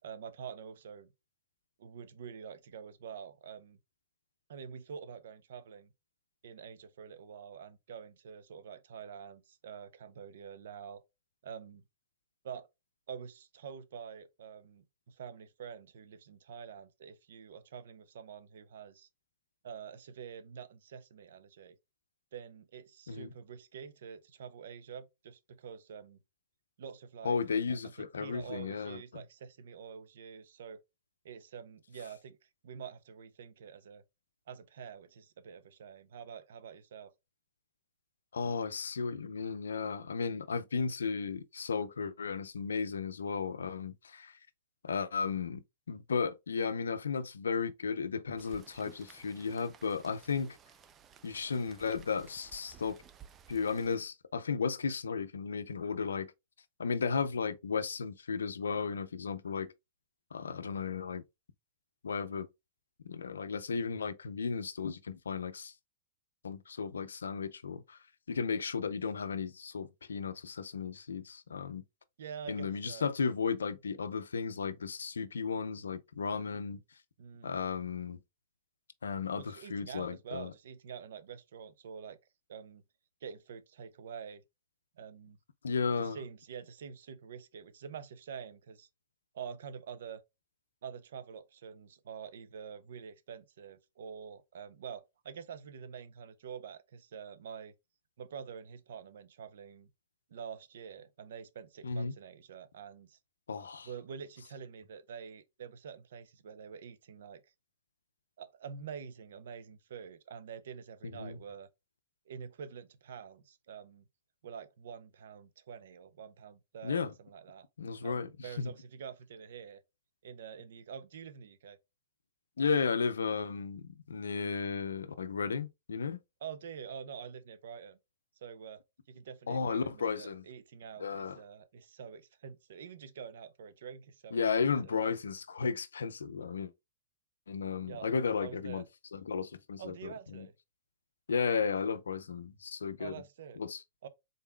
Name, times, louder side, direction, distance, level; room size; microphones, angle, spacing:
voice 1, 0.0-1.1 1.8-3.8 4.5-5.9 6.4-11.0 11.4-11.8 12.4-12.7 13.1-19.1 19.6-21.8 22.3-26.2 26.8-27.4 27.7-30.8 31.2-32.4 32.6-34.0 34.5-37.1 72.2-73.1 77.2-77.6 79.4-82.2 82.5-82.8 83.2-84.4 85.0-85.4 86.0-88.9 89.3-90.2 90.8-97.7 98.2-99.9 100.3-103.2 103.8-107.4 108.4-111.7 112.3-114.1 114.4-117.7 118.0-119.8 120.2-121.8 126.4-128.0 128.4-128.8 129.1-135.0 137.9-138.1 138.4-138.8 139.8-140.5 143.0-143.6 144.0-144.1, right 7 dB, 70° right, 0.6 m, -47 dB
voice 2, 27.2-29.0 38.3-44.4 44.8-45.6 45.9-50.6 51.2-53.0 53.5-56.3 56.8-59.7 60.3-61.2 62.0-62.5 63.0-65.7 66.4-68.0 68.3-71.8 72.5-76.8 77.4-78.2 79.0-80.5 85.6-86.2 101.8-102.1 103.5-103.9 111.1-111.4 116.8-117.1 117.8-118.7 122.6-126.2 129.5-130.4 131.0-131.4 134.3-136.7 137.5-138.8 139.1-140.5 141.3-143.1 143.6-143.8, left 5 dB, 85° left, 0.4 m, -34 dB
Rain, 48.4-54.0, right 8 dB, 25° right, 0.5 m, -56 dB
3.9 x 3.6 x 2.2 m
hypercardioid pair, 115°, 0 cm